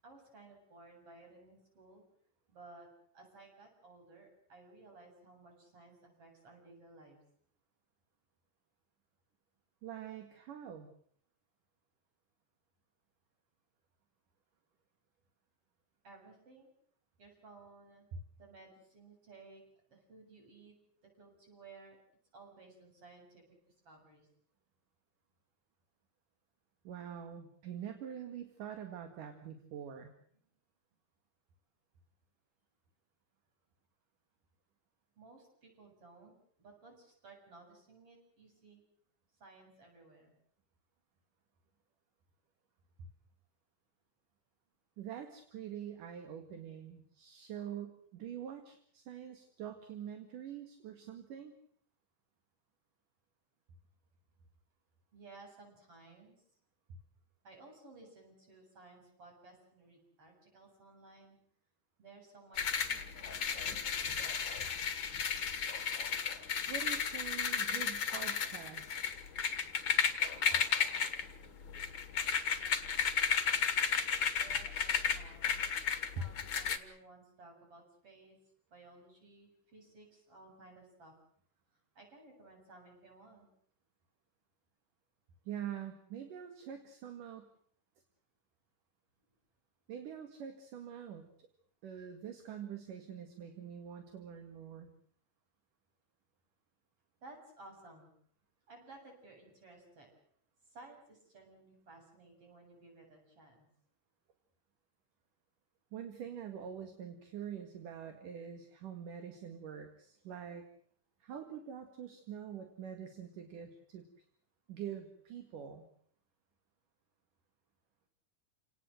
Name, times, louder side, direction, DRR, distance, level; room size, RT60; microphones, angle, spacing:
voice 1, 0.0-2.0 2.5-2.9 3.1-7.2 16.0-16.7 17.2-18.1 18.4-19.6 19.9-20.7 21.2-22.0 22.3-24.3 35.2-38.8 39.4-40.3 55.1-56.3 57.4-61.4 62.0-64.5 74.4-75.6 76.2-78.4 78.7-81.2 81.7-83.5 97.2-98.1 98.7-100.1 100.6-103.6, right 3 dB, 40° right, 2 dB, 8.6 m, -57 dB
voice 2, 9.8-10.9 26.8-30.1 45.0-51.5 66.7-69.1 85.4-87.5 89.9-91.3 91.8-94.9 105.9-110.6 111.2-114.0 114.7-115.9, right 9 dB, 70° right, 6 dB, 3.5 m, -45 dB
sound 1, 62.6-76.8, left 7 dB, 45° left, 2.0 m, -34 dB
30.0 x 18.5 x 7.9 m, 0.63 s
omnidirectional pair, 3.9 m